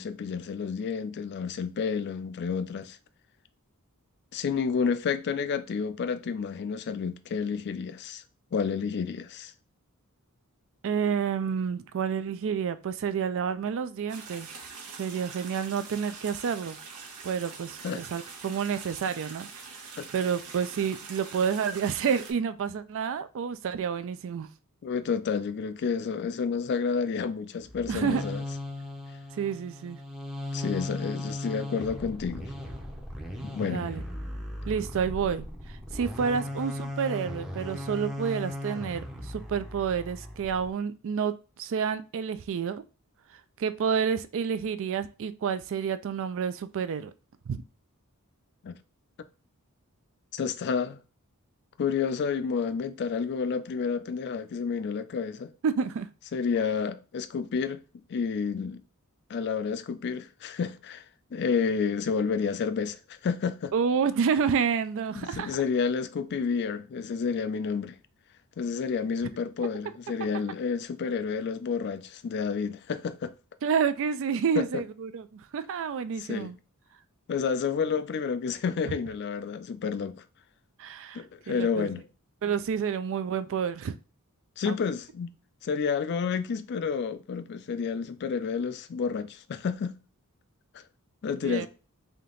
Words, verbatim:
cepillarse los dientes, lavarse el pelo, entre otras. Sin ningún efecto negativo para tu imagen o salud, ¿qué elegirías? ¿Cuál elegirías? Em, ¿cuál elegiría? Pues sería lavarme los dientes. Sería genial no tener que hacerlo, pero pues es algo como necesario, ¿no? Pero pues si lo puedo dejar de hacer y no pasa nada, uh, estaría buenísimo. Uy, total, yo creo que eso, eso nos agradaría a muchas personas, ¿sabes? Sí, sí, sí. Sí, eso, eso estoy de acuerdo contigo. Bueno, Dale. Listo, ahí voy. Si fueras un superhéroe, pero solo pudieras tener superpoderes que aún no se han elegido, ¿qué poderes elegirías y cuál sería tu nombre de superhéroe? claro. Eso está curioso y me voy a inventar algo. La primera pendejada que se me vino a la cabeza sería escupir y a la hora de escupir eh, se volvería cerveza. ¡Uh, tremendo! Se- Sería el Scoopy Beer, ese sería mi nombre. Entonces sería mi superpoder, sería el, el superhéroe de los borrachos, de David. Claro que sí, seguro. Sí, Buenísimo. o sea, eso fue lo primero que se me vino, la verdad, súper loco. Qué Pero loco, bueno, sí. Pero sí, sería un muy buen poder. sí, Aunque pues sería algo X, pero, pero pues sería el superhéroe de los borrachos. No, mentiras. bien.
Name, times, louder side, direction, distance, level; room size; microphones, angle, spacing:
voice 1, 0.0-3.0 4.3-8.2 8.5-9.5 17.8-18.0 20.0-20.1 24.8-28.4 30.5-32.5 33.4-33.9 48.6-48.8 50.3-51.0 51.8-55.5 56.3-57.8 58.1-58.8 59.3-61.0 61.3-63.7 65.1-68.0 68.6-73.3 74.6-74.8 76.2-76.5 77.3-80.2 81.1-82.1 84.6-85.3 85.6-90.0 91.2-91.7, left 6 dB, 50° left, 0.4 m, -30 dB
voice 2, 10.8-14.5 15.0-16.8 17.2-19.5 20.1-24.5 27.9-28.3 29.4-30.0 33.6-34.0 34.7-35.5 35.9-42.8 43.6-47.1 47.5-47.6 55.6-56.1 63.7-65.6 73.6-76.6 80.8-81.9 82.4-84.0 84.7-84.8 91.4-91.7, right 6 dB, 60° right, 0.3 m, -29 dB
sound 1, 14.1-22.3, right 5 dB, 90° right, 0.9 m, -44 dB
sound 2, 27.6-40.7, left 1 dB, ahead, 0.6 m, -37 dB
3.5 x 2.8 x 3.8 m
head